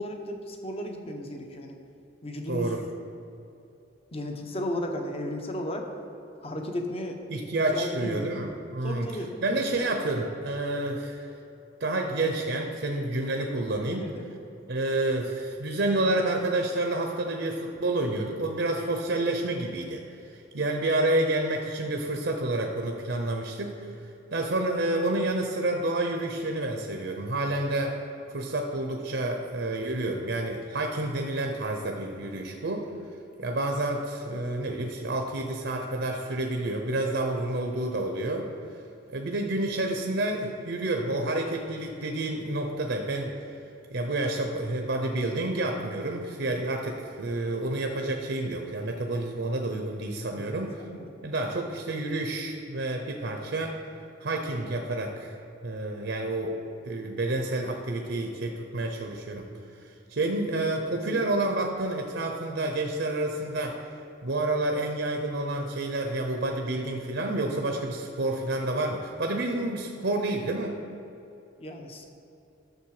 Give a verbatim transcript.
olarak da sporlara gitmemiz gerekiyor. Yani vücudumuz Doğru. genetiksel olarak, hani evrimsel olarak hareket etmeye ihtiyaç duyuyor değil mi? Tabii, tabii. Ben de şey yapıyordum. Ee, daha gençken, senin cümleni kullanayım. Ee, düzenli olarak arkadaşlarla haftada bir futbol oynuyorduk. O biraz sosyalleşme gibiydi. Yani bir araya gelmek için bir fırsat olarak onu planlamıştık. Daha sonra e, onun yanı sıra doğa yürüyüşlerini ben seviyorum. Halen de fırsat buldukça e, yürüyorum. Yani hiking denilen tarzda bir yürüyüş bu. Ya bazen e, ne bileyim işte altı yedi saat kadar sürebiliyor. Biraz daha uzun olduğu da oluyor. E, bir de gün içerisinde yürüyorum. O hareketlilik dediğin noktada ben ya bu yaşta bodybuilding yapmıyorum. Yani artık e, onu yapacak şeyim yok. Yani metabolizma ona da uygun değil sanıyorum. E, daha çok işte yürüyüş ve bir parça hiking yaparak e, yani o e, bedensel aktiviteyi şey tutmaya çalışıyorum. Şeyin e, popüler olan baktığın etrafında gençler arasında bu aralar en yaygın olan şeyler ya bu bodybuilding falan mı yoksa başka bir spor falan da var mı? Bodybuilding bir spor değil değil mi? Yani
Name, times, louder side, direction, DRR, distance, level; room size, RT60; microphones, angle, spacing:
voice 1, 0.0-1.8 2.2-2.7 4.1-5.9 6.4-7.2 7.7-8.3 8.8-9.3 14.0-14.2 50.3-51.2 61.1-61.3 71.6-72.1, left 1 dB, 30° left, 3 dB, 0.9 m, -35 dB
voice 2, 2.5-2.8 7.3-9.1 9.4-11.3 11.8-14.0 14.7-23.9 24.3-28.0 28.3-32.9 33.4-38.5 39.1-43.4 43.9-50.9 51.2-53.8 54.2-55.3 55.6-56.6 56.9-59.4 59.8-63.8 64.2-70.8, right 2 dB, 60° right, 3 dB, 0.7 m, -29 dB
10.5 x 6.7 x 4.8 m, 2.8 s
head